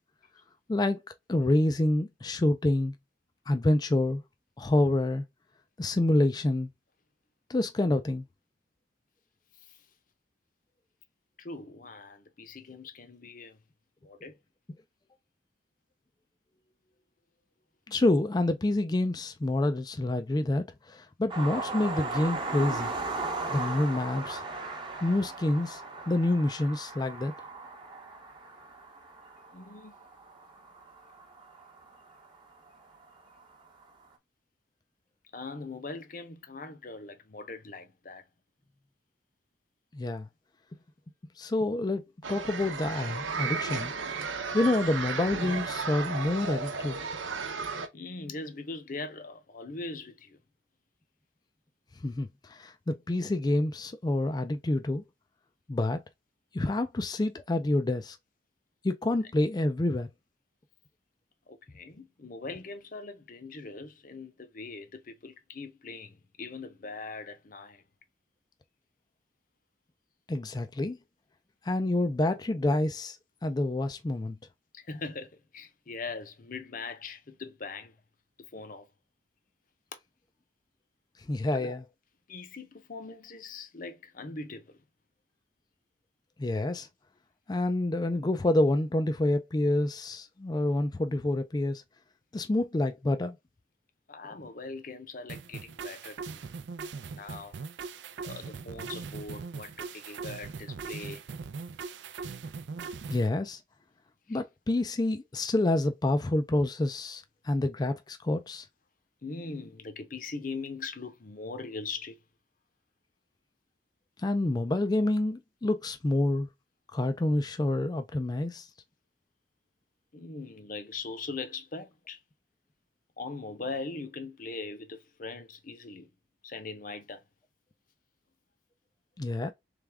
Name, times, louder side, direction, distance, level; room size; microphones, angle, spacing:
voice 1, 0.7-1.0 1.3-2.9 3.5-4.2 4.6-5.2 5.8-6.7 7.5-8.3 17.9-22.9 23.5-24.4 25.0-27.3 39.9-40.3 41.4-43.9 44.5-47.0 52.0-55.0 55.7-56.0 56.5-58.2 58.8-60.1 70.3-71.0 71.6-73.2 73.4-74.4 81.3-81.8 86.4-86.9 87.5-91.8 92.3-93.4 103.1-103.6 104.3-108.7 114.2-116.5 116.9-118.7 129.2-129.5, left 2 dB, 20° left, 0.3 m, -27 dB
voice 2, 11.4-13.6 14.0-14.3 29.5-30.0 35.3-38.2 47.9-50.4 61.5-67.8 74.7-78.0 78.5-78.9 81.5-81.8 82.3-84.8 94.1-96.4 96.9-97.6 98.2-101.2 104.3-104.4 109.2-112.2 120.1-122.2 123.2-126.1 126.4-127.2, left 3 dB, 45° left, 0.7 m, -41 dB
sound 1, 21.3-32.4 33.4-33.5 33.8-33.9, right 3 dB, 25° right, 0.8 m, -37 dB
sound 2, 42.2-47.9, right 5 dB, 85° right, 0.9 m, -34 dB
sound 3, 95.3-103.3, right 5 dB, 65° right, 0.4 m, -40 dB
3.4 x 3.4 x 3.4 m
head